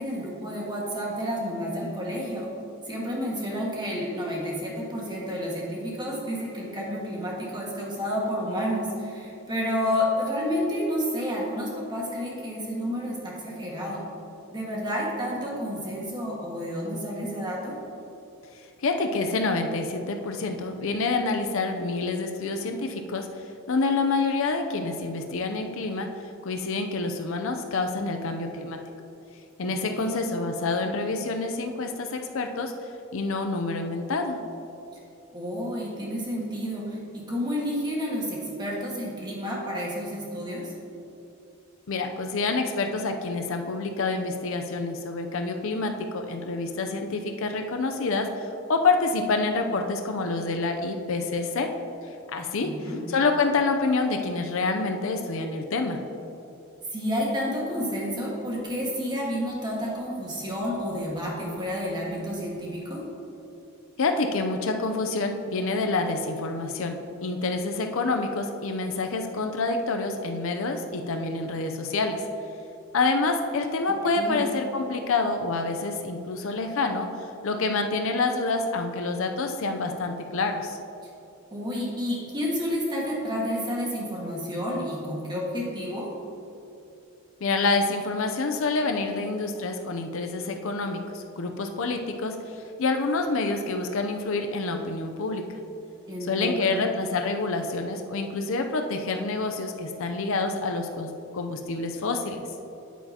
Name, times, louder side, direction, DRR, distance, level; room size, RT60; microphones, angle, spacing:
voice 1, 0.0-2.5 2.8-14.0 14.5-17.8 29.6-30.2 35.3-40.7 52.6-53.0 56.9-63.0 74.1-74.5 81.5-86.1 96.1-96.7, equal, 20° right, -4 dB, 1.7 m, -30 dB
voice 2, 18.8-23.3 23.7-26.1 26.4-28.8 29.6-32.7 33.1-34.4 41.9-51.7 52.3-52.7 53.1-56.0 64.0-72.2 72.9-77.1 77.4-80.8 87.4-92.4 92.8-95.4 96.3-102.4, left 3 dB, 70° left, 5 dB, 0.6 m, -27 dB
9.2 x 8.7 x 2.9 m, 2.8 s
head